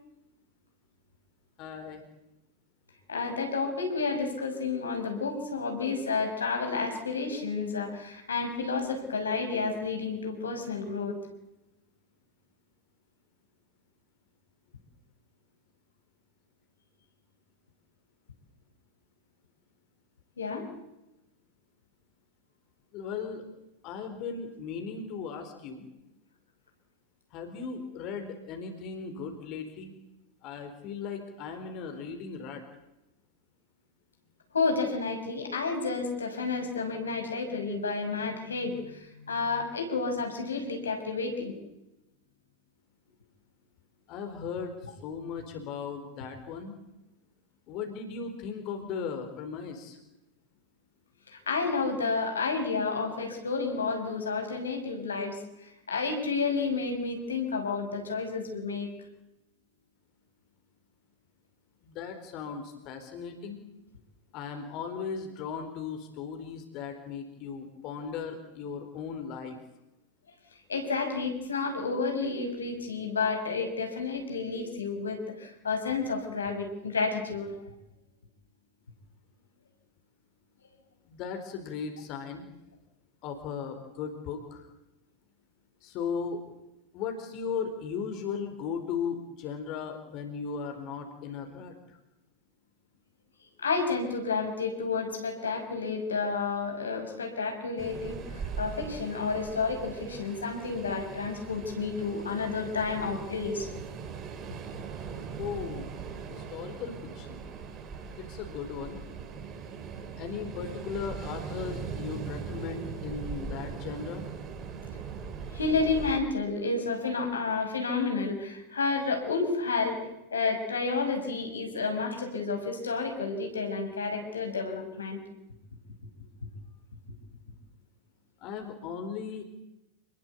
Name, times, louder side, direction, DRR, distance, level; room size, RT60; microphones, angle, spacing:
voice 1, 1.6-2.0 22.9-23.4 23.8-25.9 27.3-29.9 30.4-32.6 44.1-46.8 47.7-50.0 61.8-63.6 64.3-69.6 81.0-82.5 83.2-84.7 85.8-86.4 86.9-92.0 105.4-106.0 106.3-107.4 108.2-109.0 110.2-114.3 128.4-129.4, left 6 dB, 40° left, 6 dB, 4.4 m, -37 dB
voice 2, 3.1-11.1 20.4-20.7 34.5-41.5 51.5-55.4 55.9-58.9 70.7-77.5 93.6-98.2 98.6-103.7 115.5-120.0 120.3-125.2, left 4 dB, 70° left, 4 dB, 6.2 m, -30 dB
Ocean, 97.8-116.2, right 5 dB, 25° right, 7.7 m, -40 dB
28.5 x 21.5 x 8.3 m, 0.93 s
figure-of-eight pair, 90°, 0 cm